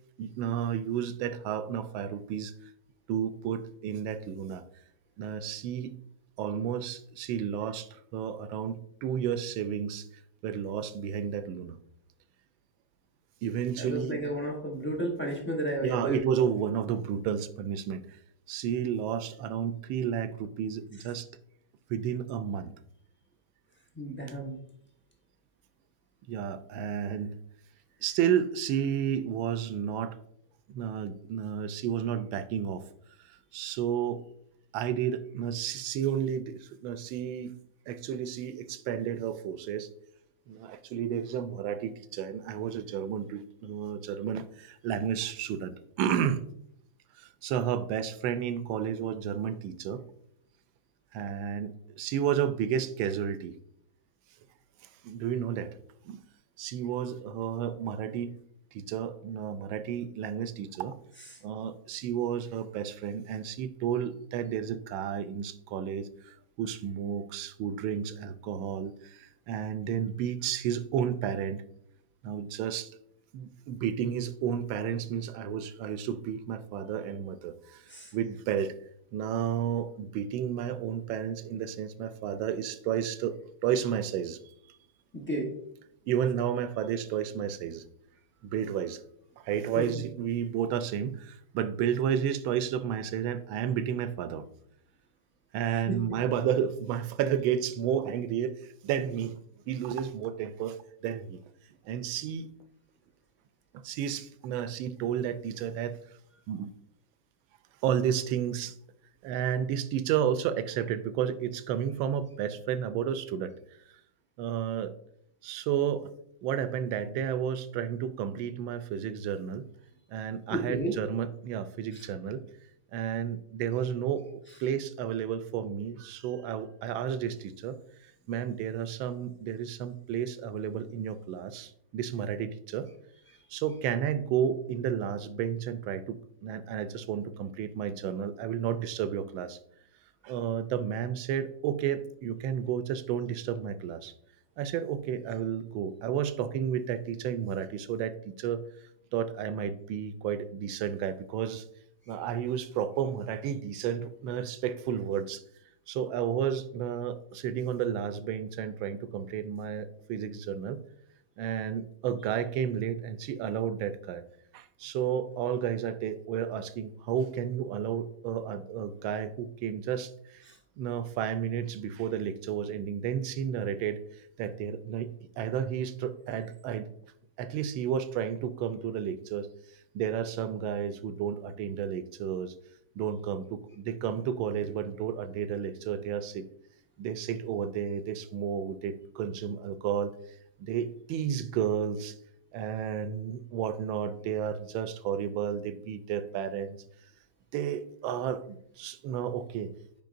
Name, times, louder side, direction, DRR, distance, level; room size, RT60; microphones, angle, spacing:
voice 1, 0.2-2.5 3.1-4.6 5.2-5.9 6.4-10.0 10.4-11.8 13.4-14.2 15.8-18.0 18.5-21.3 21.9-22.7 26.3-27.3 28.0-30.1 30.7-32.8 33.5-34.2 34.7-37.5 37.9-39.9 40.5-46.4 47.4-50.0 51.1-51.7 52.0-53.5 55.0-55.7 56.1-56.2 56.6-58.4 58.7-61.0 61.4-66.1 66.6-68.9 69.5-71.6 72.2-72.9 73.3-77.6 78.1-78.7 79.1-84.4 86.1-87.8 88.4-89.0 89.5-94.4 95.5-98.6 98.8-99.4 99.7-100.8 101.0-101.4 101.9-102.5 103.8-106.0 106.5-106.7 107.8-108.7 109.2-113.5 114.4-114.9 115.4-116.1 116.4-119.7 120.1-122.4 122.9-124.3 124.6-127.8 128.3-132.9 133.5-136.2 136.4-139.6 140.2-144.1 144.6-148.6 149.1-151.6 152.1-155.4 155.9-160.8 161.4-164.2 164.5-170.1 170.8-174.0 174.4-175.1 175.4-176.9 177.4-179.5 179.9-182.5 183.0-186.4 187.0-190.1 190.6-192.1 192.5-196.7 197.5-199.7, right 9 dB, 80° right, 12 dB, 1.3 m, -32 dB
voice 2, 13.8-16.4 24.0-24.6 77.9-78.1 85.1-85.5 89.7-90.0 95.9-96.0 120.5-120.9 121.9-122.0, right 1 dB, 15° left, 0 dB, 0.4 m, -32 dB
9.2 x 5.2 x 2.5 m, 0.72 s
omnidirectional pair, 2.2 m